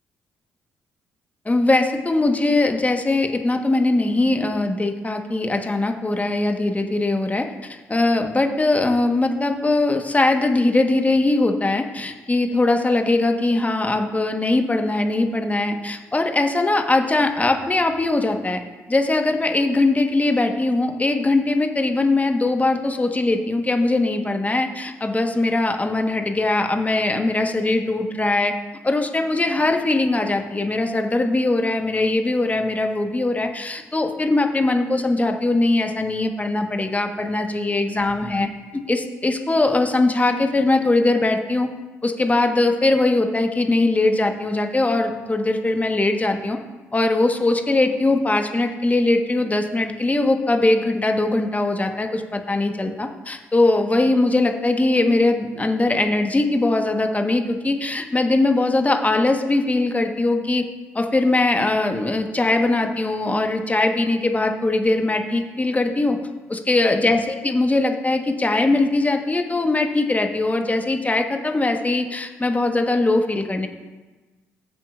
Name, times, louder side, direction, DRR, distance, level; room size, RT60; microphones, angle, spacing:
voice 1, 1.4-18.6 18.9-28.5 28.8-38.5 38.9-41.7 42.0-46.6 46.9-60.7 60.9-66.2 66.5-73.7, left 2 dB, 20° left, 5 dB, 1.3 m, -21 dB
20.5 x 7.3 x 2.5 m, 1.2 s
figure-of-eight pair, 45°, 8 cm